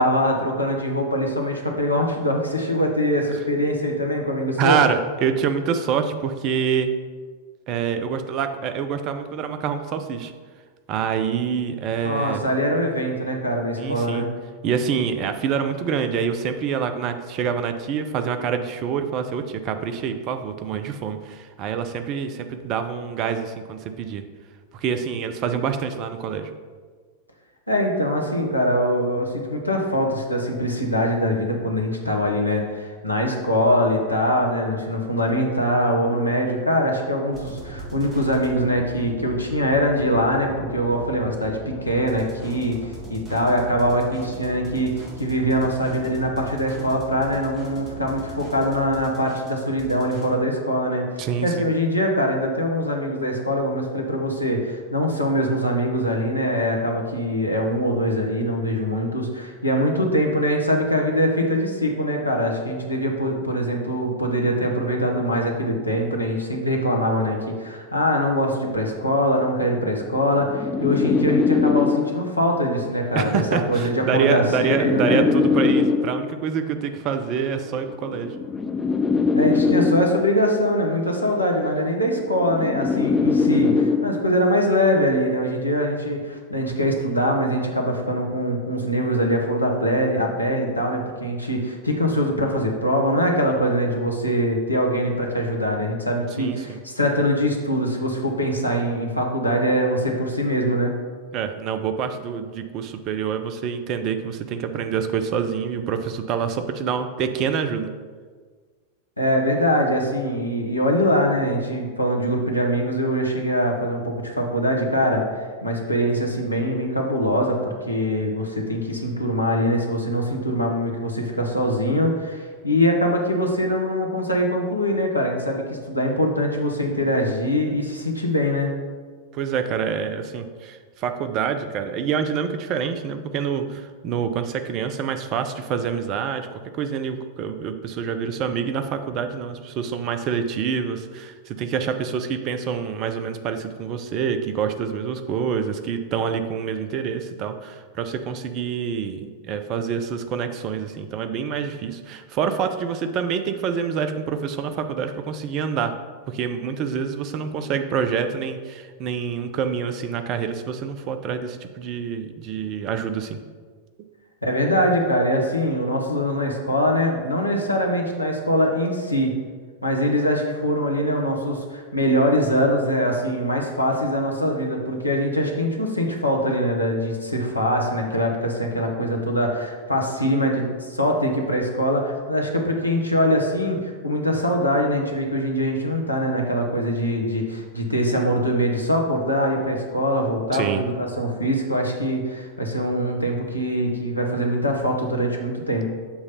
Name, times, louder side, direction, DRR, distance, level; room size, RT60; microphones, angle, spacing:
voice 1, 0.0-4.8 12.0-14.3 27.7-75.3 79.3-100.9 109.2-128.7 164.4-169.3 169.8-183.8 184.0-195.9, equal, 85° left, 1 dB, 0.9 m, -23 dB
voice 2, 4.6-6.9 7.7-10.3 10.9-12.4 13.8-14.3 14.6-24.2 24.7-26.5 51.2-51.5 73.1-78.4 96.4-96.8 101.3-107.9 129.3-155.9 156.3-163.4 190.5-190.8, right 7 dB, 40° right, 8 dB, 0.5 m, -26 dB
sound 1, 37.3-50.3, right 2 dB, 20° right, 1.8 m, -39 dB
sound 2, 70.0-72.4 73.4-76.4 77.4-80.4 81.4-84.4, left 5 dB, 15° left, 0.5 m, -22 dB
7.0 x 3.2 x 5.4 m, 1.5 s
figure-of-eight pair, 90°, 0 cm